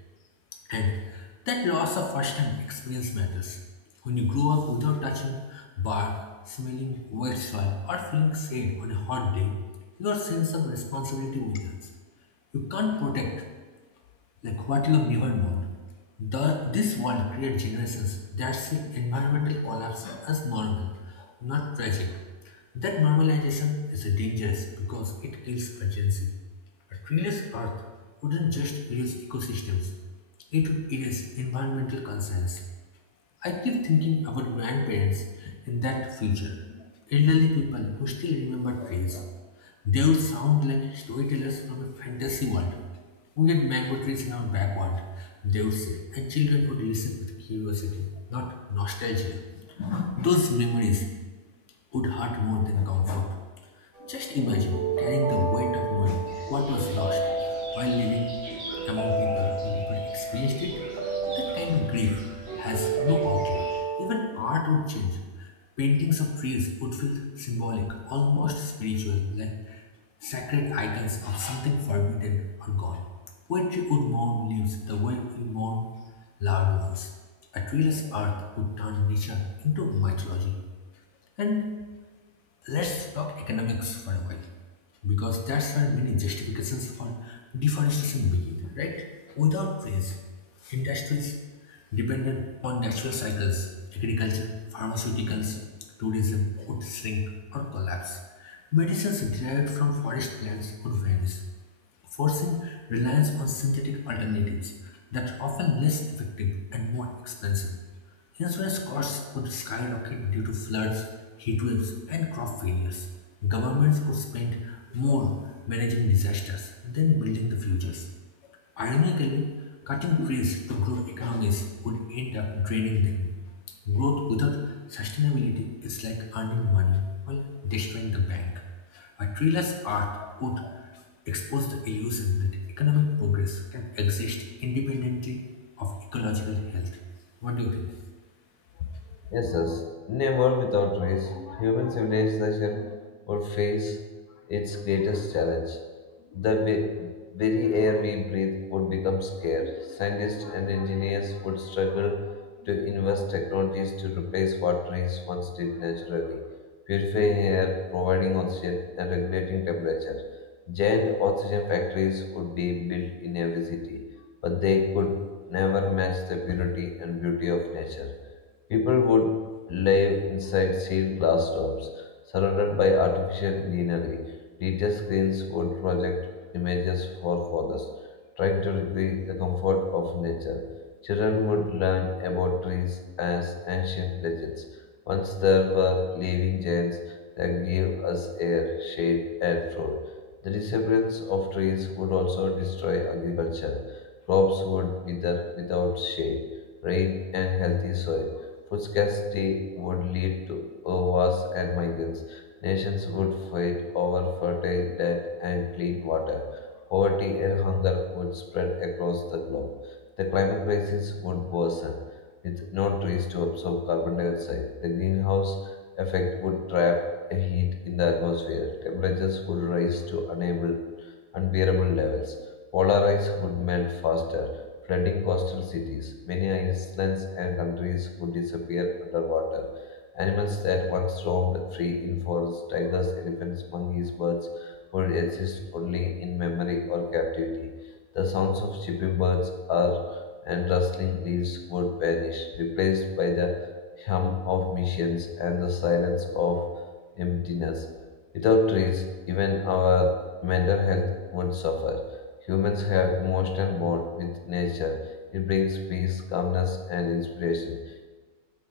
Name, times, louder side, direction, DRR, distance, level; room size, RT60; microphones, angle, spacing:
voice 1, 0.7-3.6 4.0-6.2 6.5-9.6 10.0-11.8 12.5-13.3 14.4-15.7 16.2-22.2 22.4-26.3 26.9-27.8 28.2-29.9 30.5-32.6 33.4-36.6 37.1-39.3 39.6-42.8 43.4-49.4 49.7-51.1 51.9-53.3 53.8-58.4 58.8-62.2 62.6-63.6 64.0-65.5 65.8-69.8 70.2-73.0 73.5-75.9 76.4-77.1 77.5-80.6 81.4-81.7 82.6-84.5 85.0-90.2 90.6-91.4 91.7-95.6 96.0-97.2 97.5-101.4 102.1-107.7 108.4-111.1 111.4-113.1 113.4-118.1 118.8-123.3 123.8-128.5 128.9-130.1 130.4-131.0 131.3-135.4 135.8-136.9 137.4-137.9, left 5 dB, 55° left, 3 dB, 1.1 m, -27 dB
sound 1, 53.9-64.2, right 4 dB, 40° right, 1.3 m, -31 dB
sound 2, 56.2-63.8, right 1 dB, 80° right, 2.3 m, -43 dB
voice 2, 70.2-70.5 138.8-138.9 139.3-143.0 143.3-144.0 144.5-145.8 146.3-152.2 152.6-156.4 156.9-160.2 160.7-164.0 164.4-168.1 168.7-169.4 169.7-174.2 174.6-176.3 176.5-177.9 178.4-180.6 181.0-184.6 185.1-187.0 187.4-190.0 190.4-194.0 194.3-196.5 196.8-198.4 198.7-206.5 206.9-209.7 210.2-212.0 212.4-220.8 221.3-222.3 222.7-224.5 224.9-229.7 230.1-237.7 238.1-243.6 244.0-246.7 247.2-247.9 248.3-252.0 252.5-258.1, left 5 dB, 85° left, 6 dB, 1.2 m, -26 dB
8.7 x 4.7 x 4.0 m, 1.4 s
omnidirectional pair, 1.6 m